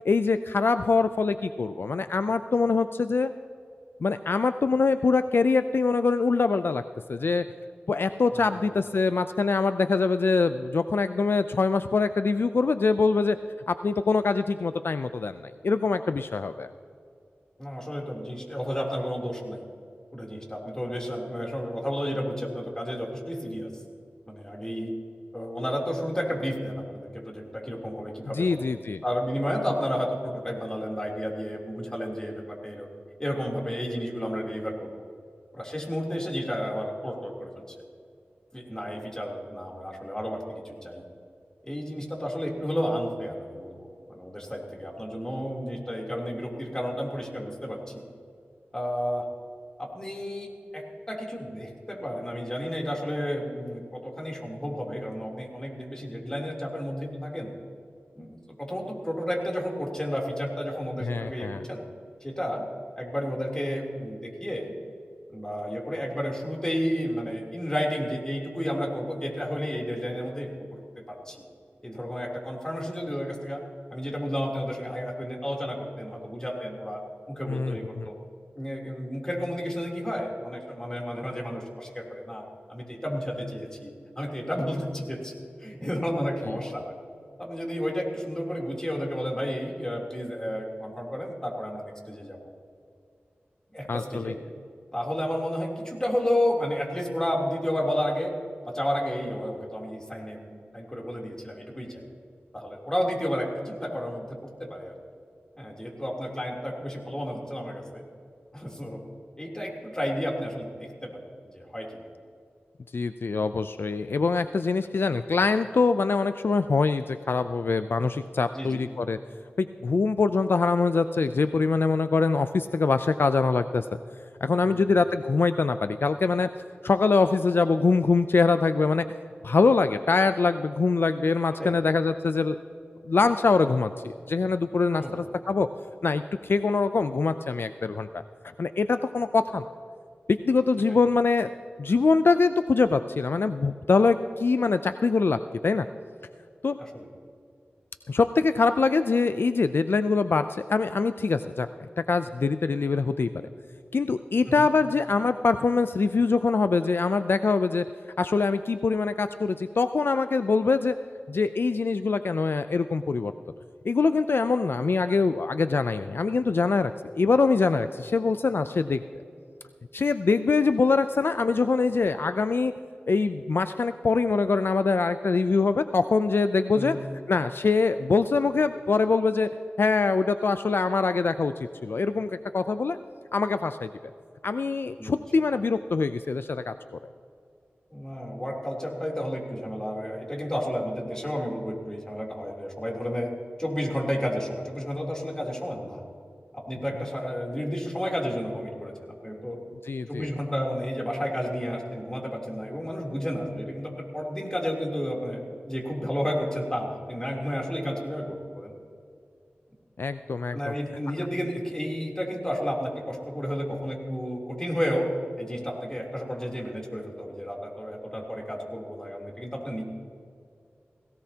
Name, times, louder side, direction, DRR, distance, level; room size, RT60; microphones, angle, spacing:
voice 1, 0.0-3.3 4.0-6.8 7.1-7.5 7.9-13.4 13.7-16.7 28.3-29.0 61.1-61.6 77.5-78.0 93.9-94.3 112.9-119.2 119.6-123.9 124.4-126.5 126.8-129.1 129.4-132.6 133.1-135.7 136.0-138.2 138.6-139.7 140.3-141.5 141.8-145.9 146.6-146.8 148.1-151.7 152.1-153.3 153.9-157.8 158.2-160.9 161.3-163.3 163.8-169.0 169.9-172.7 173.1-177.0 177.3-179.5 179.8-181.5 181.8-183.0 183.3-183.9 184.4-186.7 199.9-200.3 210.0-210.7, left 4 dB, 70° left, 10 dB, 0.4 m, -24 dB
voice 2, 8.3-8.7 17.6-19.6 20.1-23.7 24.3-24.9 25.3-28.7 29.0-32.9 33.2-34.9 35.5-37.7 38.5-41.0 41.6-48.0 48.7-49.3 49.8-57.5 58.1-61.8 62.2-62.6 63.0-64.7 65.3-70.5 71.0-71.4 71.8-73.6 73.9-77.0 77.3-78.2 78.6-82.4 82.7-86.9 87.4-92.4 93.7-94.4 94.9-98.3 98.6-102.1 102.5-104.9 105.6-108.0 108.5-109.0 109.4-111.9 118.5-118.8 124.6-125.0 131.6-131.8 134.9-135.2 140.9-141.0 146.8-147.1 154.4-154.7 176.7-177.0 185.0-185.1 187.9-193.3 193.6-196.0 196.5-199.6 200.1-205.4 205.7-208.7 210.5-215.1 215.4-219.8, equal, 15° left, -1 dB, 3.3 m, -32 dB
18.0 x 17.0 x 2.9 m, 2.4 s
wide cardioid pair, 60°, 4 cm